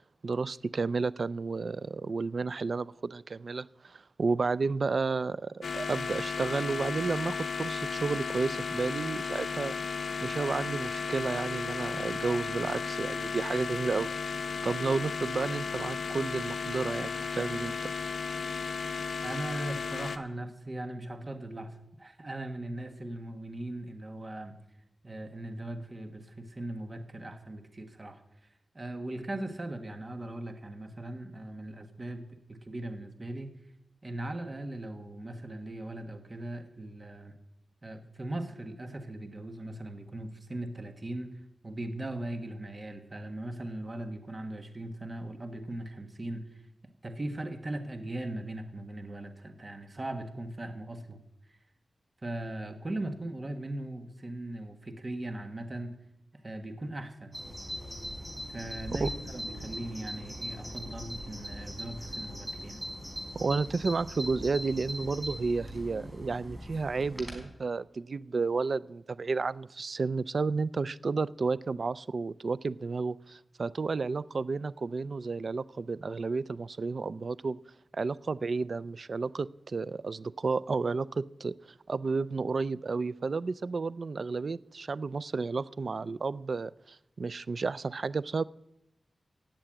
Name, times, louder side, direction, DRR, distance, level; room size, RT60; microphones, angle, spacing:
voice 1, 0.2-9.7 10.2-14.1 14.6-17.9 59.0-59.1 63.3-77.6 77.9-81.5 81.9-88.4, right 4 dB, 55° right, 18 dB, 0.4 m, -32 dB
sound 1, 5.6-20.2, left 5 dB, 70° left, 0.9 m, -34 dB
voice 2, 19.2-24.6 25.0-28.2 28.7-33.5 34.0-37.3 37.8-46.6 47.0-51.2 51.5-51.6 52.2-56.0 56.4-57.4 58.5-62.8, right 1 dB, 35° right, 6 dB, 1.6 m, -39 dB
Bird vocalization bird call bird song, 57.3-67.4, equal, 10° right, 3.9 m, -40 dB
16.5 x 7.1 x 9.0 m, 0.84 s
wide cardioid pair, 110°, 0 cm